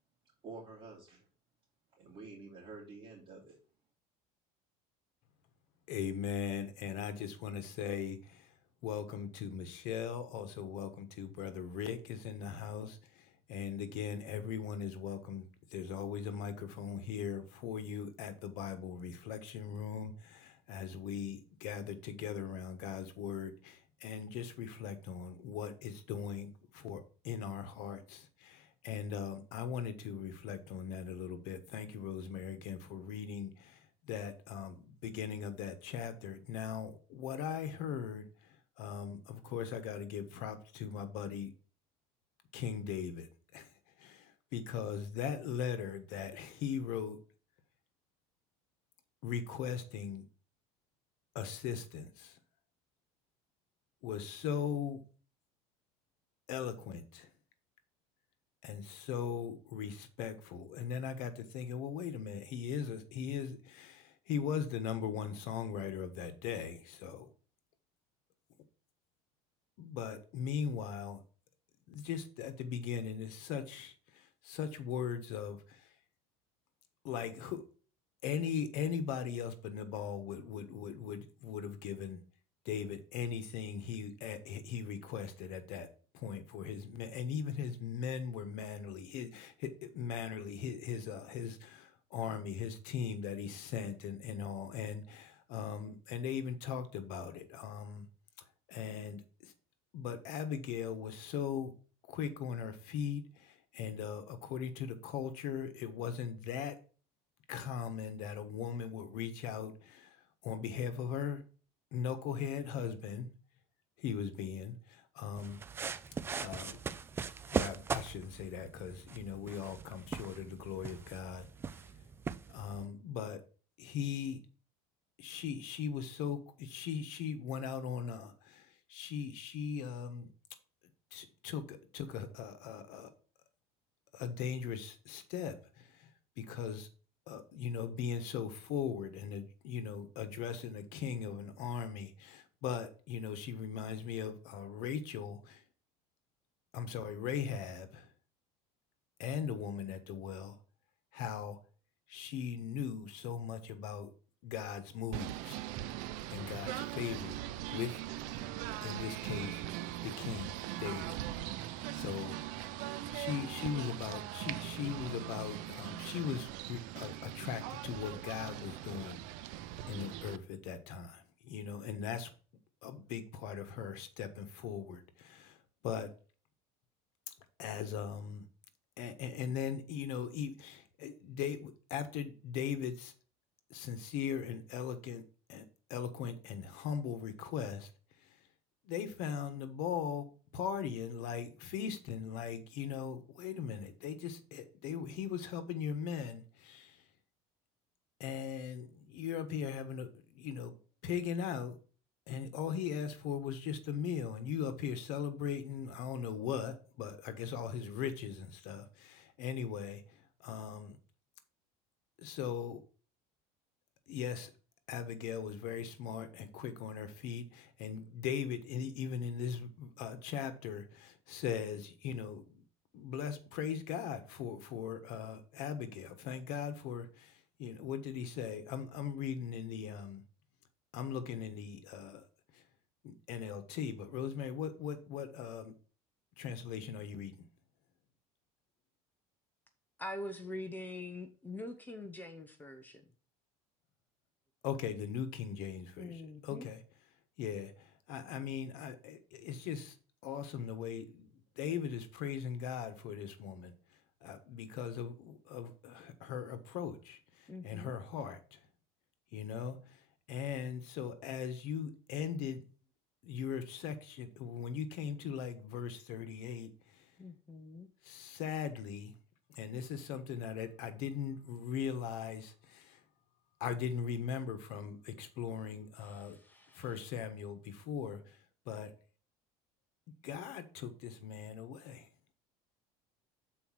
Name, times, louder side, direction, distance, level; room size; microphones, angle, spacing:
voice 1, 0.4-1.3 1.9-3.6, right 3 dB, 35° right, 2.9 m, -49 dB
voice 2, 5.9-8.5 8.8-41.5 42.5-43.3 43.5-47.2 49.2-50.2 51.3-52.4 54.0-55.0 56.5-57.3 58.6-67.3 69.8-71.2 71.9-75.9 77.0-77.6 78.2-82.2 82.6-85.9 86.1-98.1 98.7-99.5 99.9-101.7 102.1-106.8 107.5-110.2 110.4-111.4 111.9-113.3 114.0-115.6 116.4-116.8 117.5-121.5 121.7-121.9 122.5-123.4 123.8-124.4 125.2-130.3 131.1-133.1 134.1-136.9 137.3-145.6 146.7-148.1 149.2-150.6 151.1-151.6 152.1-154.1 154.4-155.6 156.3-157.4 157.7-158.0 158.8-159.6 160.0-161.2 161.6-162.4 163.1-169.2 169.5-169.6 169.9-172.3 172.8-175.6 175.8-176.1 177.3-177.4 177.6-178.4 179.0-183.1 183.7-185.2 185.5-185.6 185.9-187.9 188.2-188.4 188.8-190.3 190.5-197.1 198.2-200.8 201.0-201.8 202.3-211.0 212.2-212.8 214.1-214.5 214.9-222.6 222.9-230.2 230.9-232.2 232.5-232.6 233.0-235.7 236.4-237.3 244.6-246.8 247.4-250.0 250.2-253.7 254.2-258.6 259.3-262.6 263.2-267.1 268.0-269.1 269.5-273.0 273.6-276.4 276.7-278.9 280.2-282.1, left 8 dB, 75° left, 1.3 m, -39 dB
sound 1, 115.4-122.9, right 6 dB, 15° right, 0.4 m, -40 dB
Singing / Bird, 155.1-170.4, right 14 dB, 65° right, 0.6 m, -41 dB
voice 3, 240.0-243.0 246.0-246.7 257.5-257.9 267.2-267.9 276.0-276.8, left 2 dB, 15° left, 0.8 m, -44 dB
7.0 x 4.6 x 5.8 m
cardioid pair, 150°, 14 cm